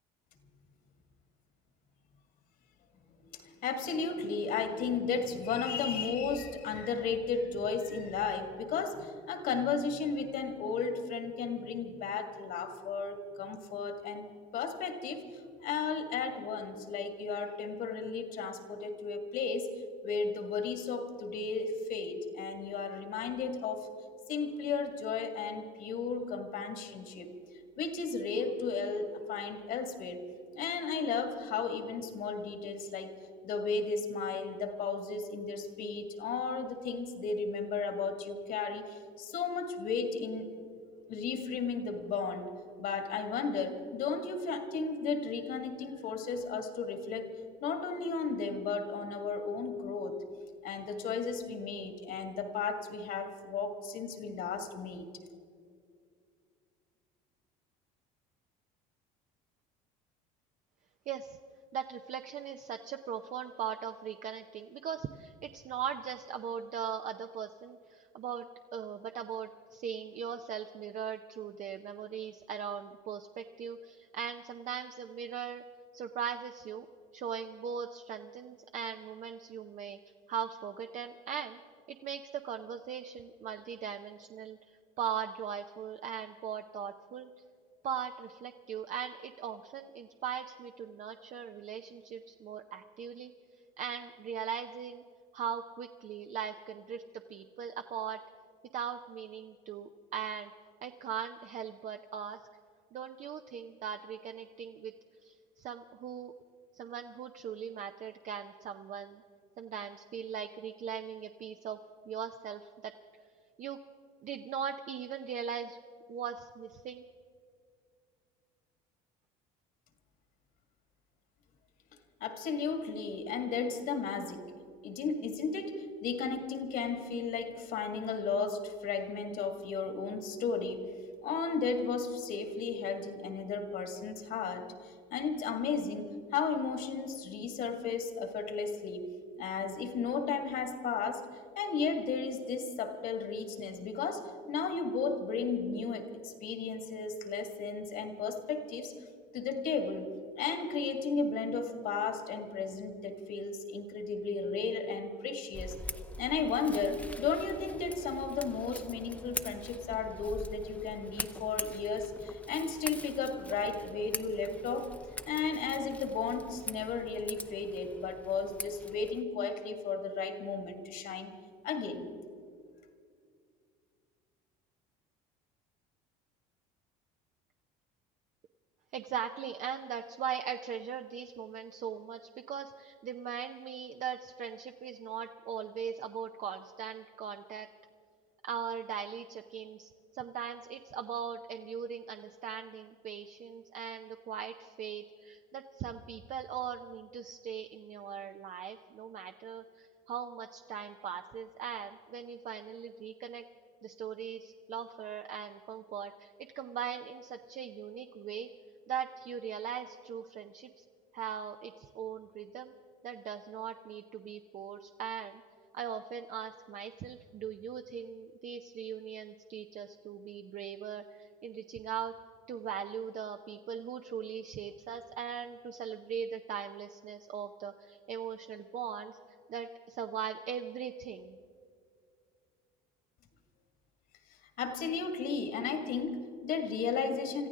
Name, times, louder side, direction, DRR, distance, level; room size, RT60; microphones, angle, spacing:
voice 1, 3.2-14.3 14.5-15.2 15.6-19.8 20.0-23.9 24.3-27.3 27.8-30.2 30.5-33.2 33.4-40.5 41.1-42.5 42.8-47.3 47.6-50.2 50.6-55.1 122.2-124.5 124.8-130.9 131.2-139.1 139.4-141.3 141.6-148.9 149.3-155.7 156.2-164.9 165.3-171.3 171.6-172.1 234.6-237.5, left 5 dB, 65° left, 6 dB, 2.1 m, -34 dB
voice 2, 61.1-61.4 61.7-68.5 68.7-75.6 75.9-76.9 77.1-80.0 80.3-81.6 81.9-84.6 85.0-87.3 87.8-93.3 93.8-95.0 95.3-97.0 97.3-98.2 98.7-100.5 100.8-102.4 102.9-104.9 105.2-106.3 106.7-109.2 109.6-111.8 112.1-112.9 113.6-113.8 114.2-115.8 116.1-117.0 178.9-187.7 188.4-203.4 203.8-208.5 208.9-210.8 211.1-212.7 213.0-215.4 215.7-222.1 222.5-229.2 229.5-231.4, right 8 dB, 50° right, 6 dB, 0.7 m, -39 dB
Scissors, 155.5-169.2, left 2 dB, 10° left, 0.7 m, -44 dB
26.0 x 14.5 x 3.7 m, 2.2 s
supercardioid pair, 90°, 17 cm